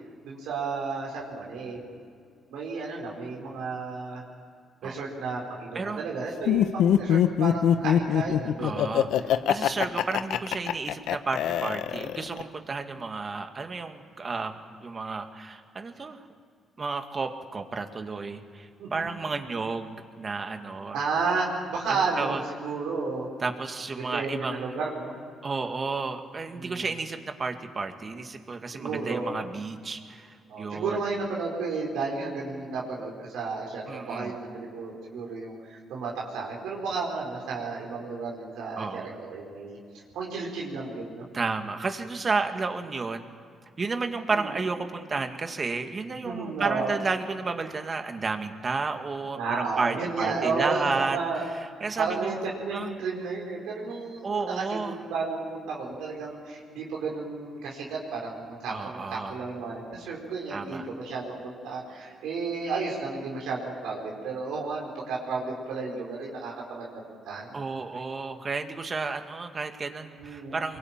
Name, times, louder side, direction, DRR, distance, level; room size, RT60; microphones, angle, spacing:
voice 1, 0.2-2.0 2.5-4.2 4.8-8.9 18.8-18.9 20.9-23.3 24.0-25.1 26.5-26.9 28.7-29.3 30.5-39.8 40.1-41.2 44.3-44.5 46.2-46.9 49.3-51.4 51.8-67.5 70.2-70.6, right 4 dB, 85° right, -3 dB, 4.8 m, -32 dB
voice 2, 5.7-6.0 8.6-16.2 16.8-19.9 20.2-21.0 21.9-22.4 23.4-24.8 25.4-31.0 33.9-34.3 38.8-39.1 41.3-43.3 43.8-51.2 51.8-52.3 52.7-52.9 54.2-55.0 58.7-59.4 60.5-60.9 67.5-70.8, right 4 dB, 35° right, 6 dB, 2.2 m, -32 dB
Laughter, 6.5-12.4, left 10 dB, 85° left, 0.9 m, -23 dB
24.0 x 23.0 x 9.1 m, 2.2 s
cardioid pair, 90°, 0 cm